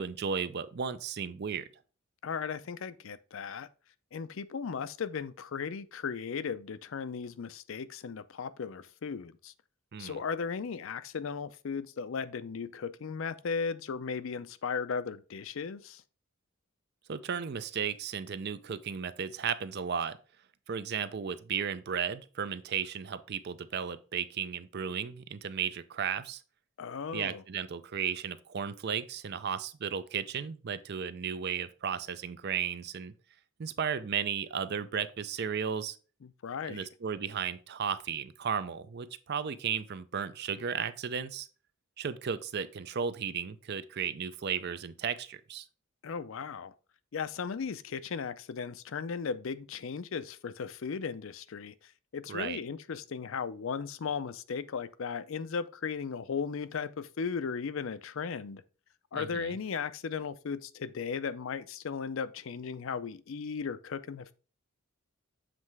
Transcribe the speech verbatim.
enjoy what once seemed weird. All right, I think I get that. And people must have been pretty creative to turn these mistakes into popular foods. So, Hmm. are there any accidental foods that led to new cooking methods or maybe inspired other dishes? So, turning mistakes into new cooking methods happens a lot. For example, with beer and bread, fermentation helped people develop baking and brewing into major crafts. The Oh, accidental creation of cornflakes in a hospital kitchen led to a new way of processing grains and inspired many other breakfast cereals. And the right. story behind toffee and caramel, which probably came from burnt sugar accidents, showed cooks that controlled heating could create new flavors and textures. Oh, wow. Yeah, some of these kitchen accidents turned into big changes for the food industry. It's really Right. interesting how one small mistake like that ends up creating a whole new type of food or even a trend. Are there Hmm. any accidental foods today that might still end up changing how we eat or cook in the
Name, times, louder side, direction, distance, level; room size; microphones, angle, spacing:
voice 1, 0.0-1.7 9.9-10.2 17.1-20.2 20.7-26.4 27.1-33.1 33.6-36.0 36.7-41.5 42.0-45.7 52.3-52.6 59.1-59.5, right 7 dB, 50° right, 0.4 m, -34 dB
voice 2, 2.2-3.7 4.1-9.5 10.0-16.0 26.8-27.4 36.2-36.9 46.0-46.7 47.1-58.6 59.1-64.3, left 6 dB, 60° left, 0.4 m, -36 dB
7.5 x 3.2 x 4.6 m
head